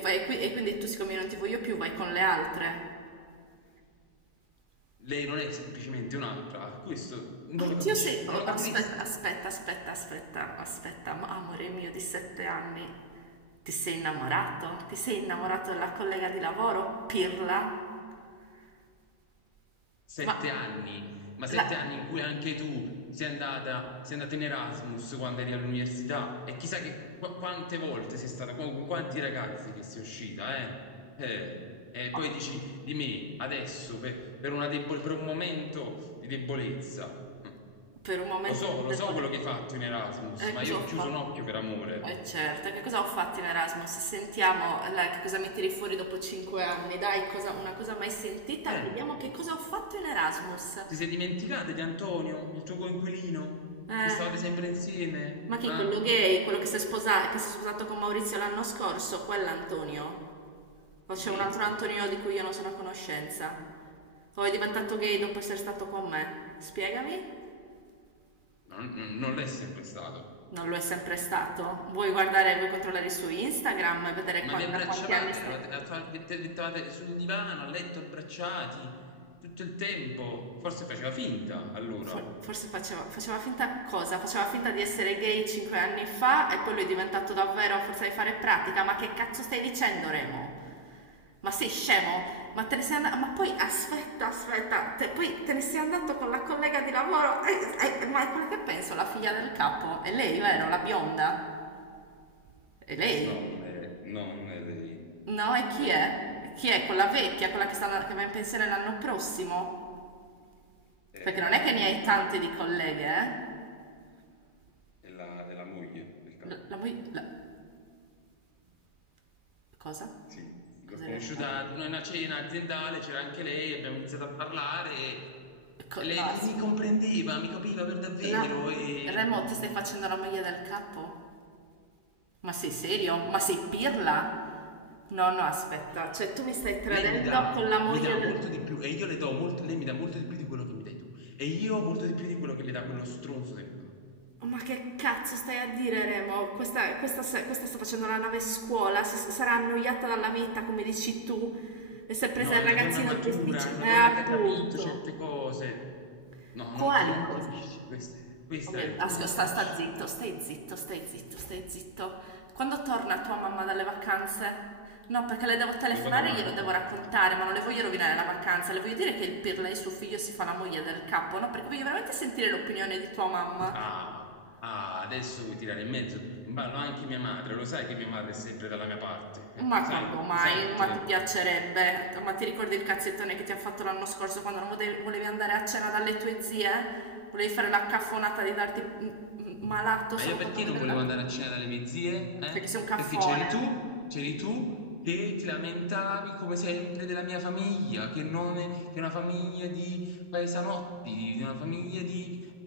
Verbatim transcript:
E quindi tu, siccome io non ti voglio più, vai con le altre. Lei non è semplicemente un'altra, questo... Oddio, sei... Oh, aspetta, aspetta, aspetta, aspetta, aspetta, ma amore mio di sette anni, ti sei innamorato? Ti sei innamorato della collega di lavoro, Pirla? Sette ma... anni, ma sette la... anni in cui anche tu sei andata, sei andata in Erasmus quando eri all'università, e chissà che qu quante volte sei stata, con quanti ragazzi che sei uscita, eh? eh. E poi oh. dici di me adesso per, per, una debol, per un momento di debolezza. Per un momento lo so, lo so quello che hai fatto in Erasmus, eh, ma io ho chiuso un occhio per amore. Eh certo, che cosa ho fatto in Erasmus? Sentiamo la, che cosa mi tiri fuori dopo cinque anni, dai, cosa, una cosa mai sentita, eh. vediamo che cosa ho fatto in Erasmus. Ti sei dimenticata di Antonio, il tuo coinquilino? Eh. Che stavate sempre insieme? Ma chi, eh? quello gay, quello che si è sposato, che si è sposato con Maurizio l'anno scorso, quell'Antonio? O c'è un altro Antonio di cui io non sono a conoscenza? Poi è diventato gay dopo essere stato con me? Spiegami? Non, non lo è sempre stato. Non lo è sempre stato? Vuoi guardare, vuoi controllare su Instagram e vedere quanti, quanti anni stai? Stavate sul divano, a letto, abbracciati, tutto il tempo. Forse faceva finta allora. Forse faceva, faceva finta cosa? Faceva finta di essere gay cinque anni fa e poi lui è diventato davvero a forza di fare pratica. Ma che cazzo stai dicendo, Remo? Ma sei scemo? Ma te ne sei andato? Ma poi aspetta, aspetta, te, poi te ne sei andato con la collega di lavoro? Eh, eh, ma quello che penso, la figlia del capo? È lei, vero? La bionda? È lei? No, è, non è lei. No, e chi è? Chi è? Quella vecchia, quella che, sta, che va in pensione l'anno prossimo? Eh, Perché non è che ne hai tante di colleghe, eh? È la, è la moglie del capo. La, la moglie... La... Cosa? Sì. L'ho conosciuta in una cena aziendale, c'era anche lei, abbiamo iniziato a parlare e lei no, mi comprendeva, mi capiva per davvero. No. E... Remo, ti stai facendo la moglie del capo? Ma sei serio? Ma sei Pirla? No, no, aspetta, cioè tu mi stai tradendo dà, con la moglie mi dà del... molto di più, e io le do molto, lei mi dà molto di più di quello che mi dai tu, e io molto di più di quello che le dà quello stronzo del... Ma che cazzo stai a dire, Remo? Questa, questa, questa sta facendo la nave scuola, sarà annoiata dalla vita, come dici tu, e si è presa no, il ragazzino che dice eh, appunto certe cose. No, quali cose? Queste, queste okay, sta, sta zitto, stai zitto, stai zitto, stai zitto. Quando torna tua mamma dalle vacanze? No, perché le devo telefonare e glielo devo raccontare, ma non le voglio rovinare la vacanza, le voglio dire che il Pirla e suo figlio si fa la moglie del capo, no? Perché voglio veramente sentire l'opinione di tua mamma. Ah. Ah, adesso vuoi tirare in mezzo in ballo anche mia madre, lo sai che mia madre è sempre dalla mia parte. Ma quando mai? Ma ti piacerebbe? Ma ti ricordi il cazzettone che ti ha fatto l'anno scorso quando non volevi andare a cena dalle tue zie? Volevi fare la caffonata di darti malato? Ma io perché non volevo andare a cena dalle mie zie? Eh? Perché sei un caffone. Perché c'eri tu, c'eri tu che ti lamentavi come sempre della mia famiglia, che non è, che è una famiglia di paesanotti, di una famiglia di...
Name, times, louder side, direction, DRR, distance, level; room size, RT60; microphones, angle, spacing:
voice 1, 0.0-2.9 7.6-12.9 13.7-17.8 20.2-20.5 21.5-21.8 32.1-32.2 38.0-39.3 40.4-41.1 42.0-51.1 53.9-54.3 55.5-60.2 61.1-63.6 64.4-67.2 70.5-75.6 82.1-91.0 91.4-101.5 102.9-103.4 105.3-109.8 111.2-113.4 116.4-117.3 119.8-120.1 121.0-121.5 125.8-126.4 128.2-128.6 129.1-131.2 132.4-134.4 135.1-138.4 144.4-155.0 156.4-156.5 156.8-157.5 158.7-173.9 179.6-191.0 192.5-193.7, right 4 dB, 50° right, 6 dB, 0.8 m, -30 dB
voice 2, 5.0-8.8 20.1-21.1 21.4-30.8 31.2-31.6 31.9-37.6 38.5-42.1 48.7-48.9 50.9-53.6 54.0-56.0 61.1-61.5 68.7-70.2 74.4-79.0 79.4-82.3 103.2-105.0 105.7-106.0 111.1-112.1 115.0-116.6 120.3-120.5 120.8-125.2 126.0-129.7 136.9-137.6 137.9-143.8 152.4-155.9 156.5-159.7 165.9-166.5 173.7-174.3 174.6-180.1 180.4-181.0 190.2-192.6 193.0-193.8 194.1-202.5, left 3 dB, 70° left, 6 dB, 1.2 m, -34 dB
11.5 x 10.0 x 4.8 m, 2.3 s
omnidirectional pair, 1.2 m